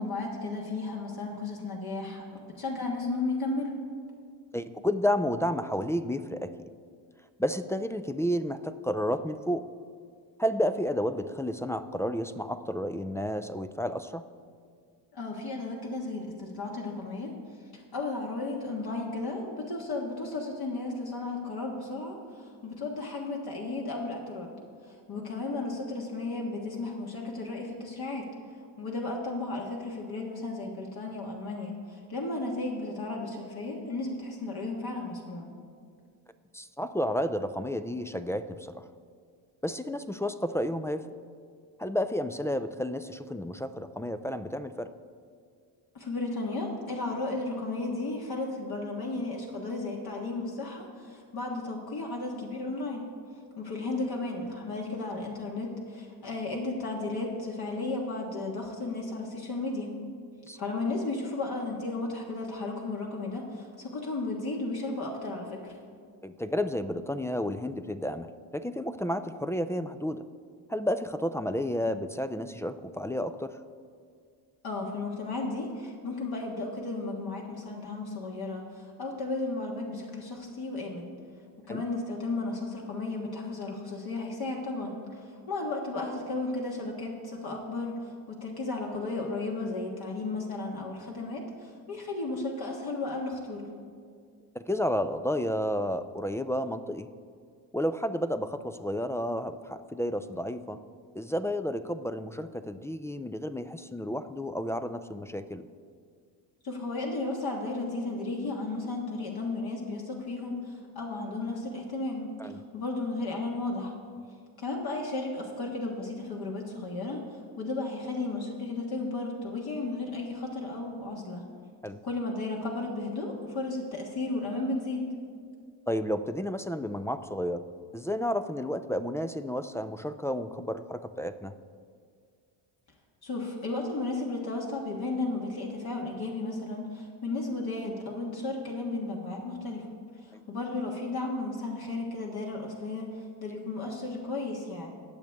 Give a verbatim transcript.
موضوعات كده فيها مثلًا قصص نجاح بتشجّع الناس إنهم يكمّلوا. طيب وجود دعم ودعم حواليك بيفرق أكيد، بس التغيير الكبير محتاج قرارات من فوق. هل بقى في أدوات بتخلي صانع القرار يسمع أكتر رأي الناس أو يتفاعل أسرع؟ آه، في أدوات كده زي الاستطلاعات الرقمية أو العرايض أونلاين كده بتوصل بتوصل صوت الناس لصانع القرار بسرعة وبتوضح حجم التأييد أو الاعتراض، وكمان منصات رسمية بتسمح بمشاركة الرأي في التشريعات، وده بقى اتطبق على فكرة في بلاد مثلا زي بريطانيا وألمانيا. لما النتائج بتتعرض بشفافية الناس بتحس إن رأيهم فعلا مسموع. الصفحات والعراض الرقمية دي شجعتني بصراحة، بس في ناس مش واثقة في رأيهم هيفرق. هل بقى في أمثلة بتخلي الناس تشوف إن المشاركة الرقمية فعلا بتعمل فرق؟ في بريطانيا العرائض الرقمية دي خلت البرلمان يناقش قضايا زي التعليم والصحة بعد توقيع عدد كبير أونلاين. وفي الهند كمان عملية كده على الإنترنت آه، ادت تعديلات فعلية بعد ضغط الناس على السوشيال ميديا. فلما الناس بيشوفوا بقى نتيجة واضحة كده لتحركهم الرقمي ده ثقتهم بتزيد وبيشاركوا أكتر على فكرة. التجارب زي بريطانيا والهند بتدي أمل، لكن في مجتمعات الحرية فيها محدودة. هل بقى في خطوات عملية بتساعد الناس يشاركوا بفعالية أكتر؟ اه، في المجتمعات دي ممكن بقى يبدأوا كده بمجموعات مثلا دعم صغيرة أو تبادل المعلومات بشكل شخصي وآمن، حلو. وكمان استخدام منصات رقمية بتحافظ على الخصوصية هيساعد طبعا. مع الوقت بقى هتتكون كده شبكات ثقة أكبر، والتركيز على قضايا قريبة زي التعليم مثلا أو الخدمات بيخلي المشاركة أسهل وأقل خطورة. التركيز على القضايا قريبة منطقي، ولو حد بدأ بخطوة صغيرة في في دايرة ضعيفة، إزاي بقى يقدر يكبر المشاركة تدريجي من غير ما يحس إنه لوحده أو يعرض نفسه لمشاكل؟ شوف، هو يقدر يوسع الدايرة دي تدريجي عن مثلا طريق ضم ناس بيثق فيهم أو عندهم نفس الاهتمام، فعلا. وبرضه من غير إعلان واضح. كمان بقى يشارك أفكار كده بسيطة في جروبات صغيرة، وده بقى هيخلي المشاركة كده تكبر طبيعي من غير أي خطر أو عزلة. حلو. كل ما الدايرة كبرت بهدوء فرص التأثير والأمان بتزيد. طيب لو ابتدينا مثلا بمجموعات صغيرة، إزاي نعرف إن الوقت بقى مناسب نوسع المشاركة ونكبر الحركة بتاعتنا؟ شوف، الوقت المناسب للتوسع بيبان لما بتلاقي تفاعل إيجابي مثلا من ناس جداد أو انتشار كلام بين مجموعات مختلفة، وبرضه لو في دعم مثلا خارج كده الدايرة الأصلية ده بيكون مؤشر كويس يعني.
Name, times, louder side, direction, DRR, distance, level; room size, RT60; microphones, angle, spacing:
voice 1, 0.0-3.7 15.1-17.3 17.7-24.5 24.9-28.3 28.8-35.5 45.9-53.1 53.6-59.9 60.6-65.8 74.6-81.1 81.6-93.7 106.6-113.9 114.6-117.2 117.6-121.5 122.0-125.1 133.2-139.9 140.2-144.9, left 2 dB, 50° left, -1 dB, 1.7 m, -34 dB
voice 2, 4.5-6.7 7.4-9.7 10.4-14.2 36.5-38.9 39.6-41.1 41.8-44.9 60.5-60.6 66.2-70.2 70.7-73.5 81.7-81.8 94.6-97.1 97.7-100.8 101.2-105.7 112.4-112.6 121.8-122.0 125.9-127.6 127.9-131.5, equal, 5° left, 11 dB, 0.3 m, -31 dB
19.5 x 6.7 x 3.5 m, 2.1 s
supercardioid pair, 75°, 46 cm